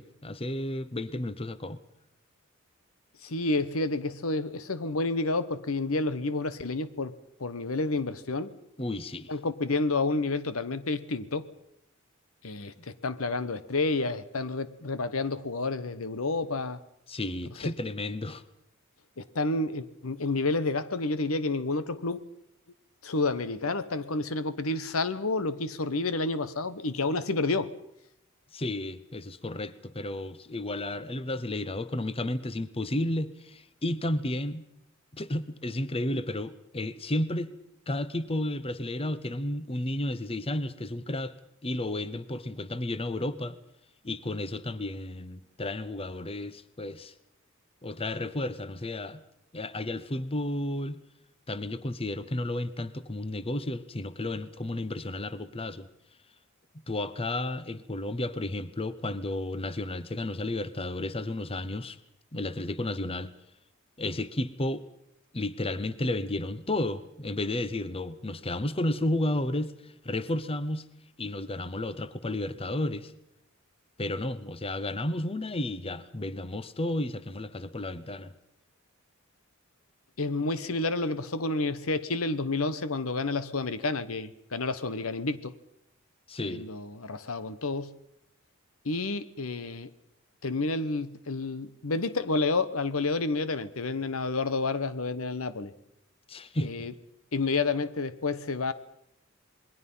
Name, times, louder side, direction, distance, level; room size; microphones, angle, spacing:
voice 1, 0.0-1.8 8.8-9.3 17.1-18.4 28.5-34.6 35.1-37.5 37.9-41.3 41.6-43.6 44.0-47.1 47.8-49.2 49.5-51.0 51.5-55.9 56.9-62.0 62.3-63.3 64.0-64.8 65.3-70.8 71.2-73.1 74.0-78.3 86.3-86.7 96.3-96.7, left 1 dB, 25° left, 0.9 m, -32 dB
voice 2, 3.2-7.1 7.4-8.5 9.3-11.5 12.4-16.8 19.2-22.2 23.0-27.7 80.2-85.5 86.4-87.9 88.8-89.9 90.4-95.7 96.6-96.9 97.3-98.7, left 3 dB, 85° left, 1.2 m, -30 dB
27.0 x 21.0 x 5.6 m
head